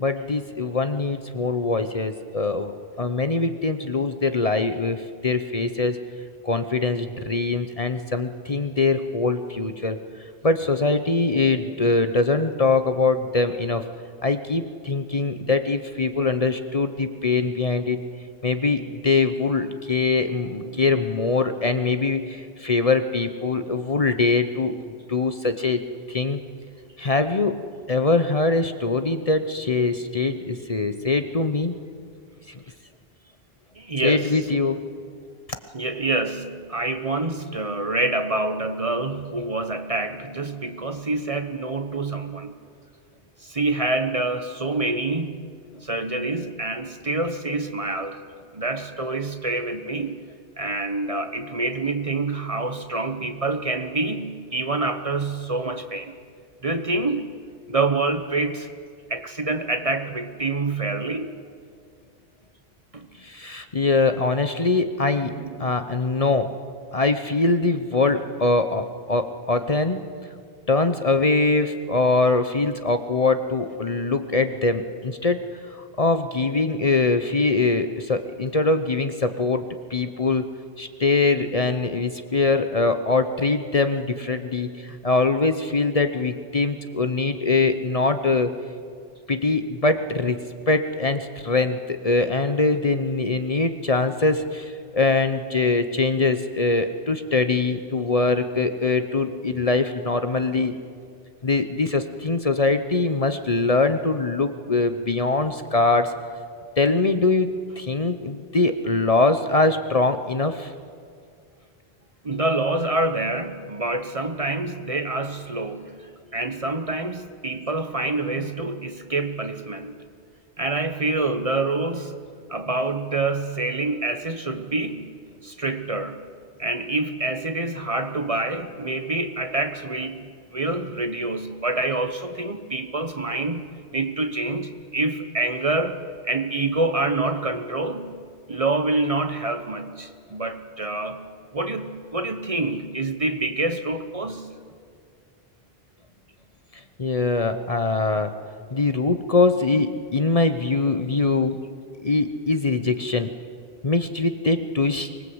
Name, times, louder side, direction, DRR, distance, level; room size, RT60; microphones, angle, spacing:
voice 1, 0.0-6.0 6.4-10.0 10.4-13.8 14.2-18.0 18.4-24.7 25.1-25.8 26.1-26.4 27.0-27.6 27.9-31.8 34.0-34.9 63.2-66.5 66.9-70.0 70.7-75.4 75.7-79.6 79.9-80.5 80.8-88.5 89.3-90.4 90.7-100.7 101.4-106.1 106.8-110.7 118.3-118.5 147.0-148.3 148.7-151.6 152.0-153.3 153.8-155.1, left 3 dB, 40° left, 9 dB, 0.9 m, -23 dB
voice 2, 33.8-34.4 35.7-42.5 43.4-45.4 45.8-48.2 48.5-50.2 50.6-56.2 56.6-57.3 57.7-58.7 59.1-61.4 62.9-63.1 65.2-65.7 112.2-116.0 116.3-120.0 120.6-122.1 122.5-125.1 125.4-126.2 126.6-133.6 133.9-138.2 138.5-144.5, right 2 dB, 35° right, 8 dB, 1.1 m, -26 dB
24.5 x 20.0 x 8.0 m, 2.2 s
omnidirectional pair, 1.0 m